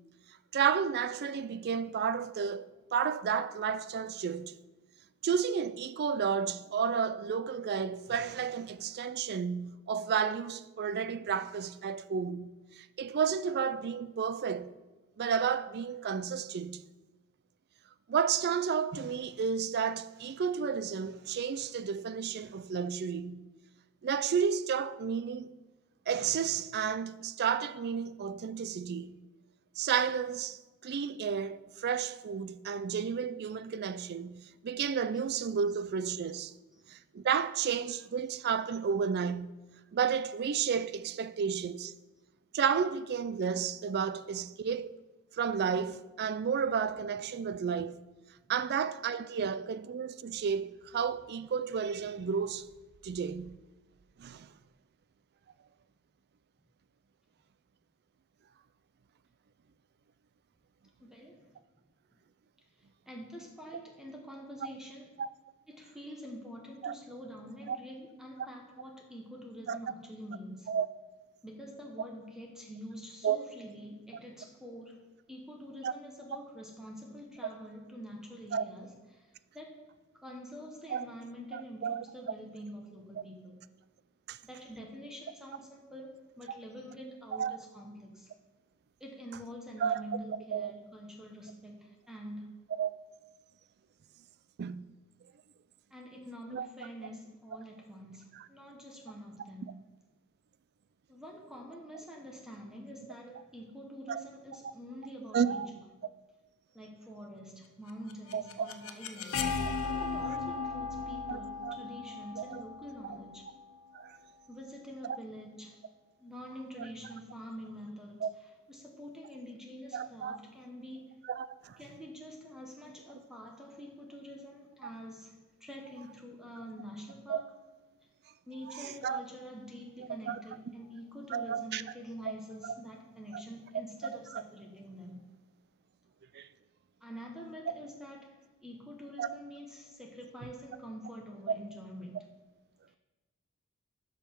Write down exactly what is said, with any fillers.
Travel naturally became part of the part of that lifestyle shift. Choosing an eco lodge or a local guide felt like an extension of values already practiced at home. It wasn't about being perfect, but about being consistent. What stands out to me is that ecotourism changed the definition of luxury. Luxury stopped meaning excess and started meaning authenticity. Silence, clean air, fresh food, and genuine human connection became the new symbols of richness. That change didn't happen overnight, but it reshaped expectations. Travel became less about escape from life and more about connection with life. And that idea continues to shape how ecotourism grows today. Well, at this point in the conversation, it feels important to slow down and really unpack what ecotourism actually means. Because the word gets used so freely, at its core, ecotourism is about responsible travel to natural areas that conserves the environment and improves the well being of local people. That definition sounds simple, but living it out is complex. It involves environmental care, cultural respect, and, and economic fairness all at once, not just one of them. One common misunderstanding is that ecotourism is only about nature, like forest, mountains, or wildlife, but it also includes people, traditions, and local knowledge. Visiting a village, learning traditional farming methods, or supporting indigenous craft can be can be just as much a part of ecotourism as trekking through a national park. Nature and culture are deeply connected, and ecotourism recognizes that connection instead of separating them. Another myth is that ecotourism means sacrificing comfort over enjoyment.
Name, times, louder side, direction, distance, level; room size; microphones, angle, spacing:
voice 1, 0.5-4.5 5.2-14.7 15.2-16.8 18.1-23.5 24.0-25.5 26.1-29.2 29.8-36.5 36.9-39.6 39.9-41.9 42.5-45.0 45.4-47.9 48.5-52.7 53.0-53.6 54.2-54.5 65.2-65.3 66.8-66.9 67.7-67.8 69.7-69.8 70.7-70.9 73.2-73.4 75.8-75.9 78.5-78.6 80.9-81.0 81.5-82.0 84.3-84.4 87.4-87.6 89.8-90.0 90.5-90.7 92.8-92.9 94.6-94.9 96.5-96.7 98.3-98.5 104.1-104.2 105.3-105.7 108.3-108.4 111.3-111.8 112.4-112.6 113.0-113.2 113.9-114.2 115.0-115.2 118.2-118.3 119.9-120.4 121.3-121.8 127.3-127.4 128.7-129.2 130.3-130.4 131.3-131.8 132.2-132.3 132.6-132.7 133.3-133.4 136.3-136.5 139.2-139.3 141.5-141.6, right 7 dB, 45° right, 0.4 m, -32 dB
voice 2, 61.0-61.4 62.8-65.2 65.7-70.7 71.4-79.8 80.2-83.6 84.4-88.3 89.0-92.5 95.9-99.8 101.1-106.0 106.7-109.5 109.8-113.5 114.5-115.8 116.2-118.3 118.7-121.2 121.8-127.5 128.5-135.2 137.0-138.4 138.6-142.2, equal, ahead, 1.1 m, -46 dB
sound 1, 107.9-113.8, left 5 dB, 65° left, 0.7 m, -37 dB
12.5 x 5.7 x 4.5 m
head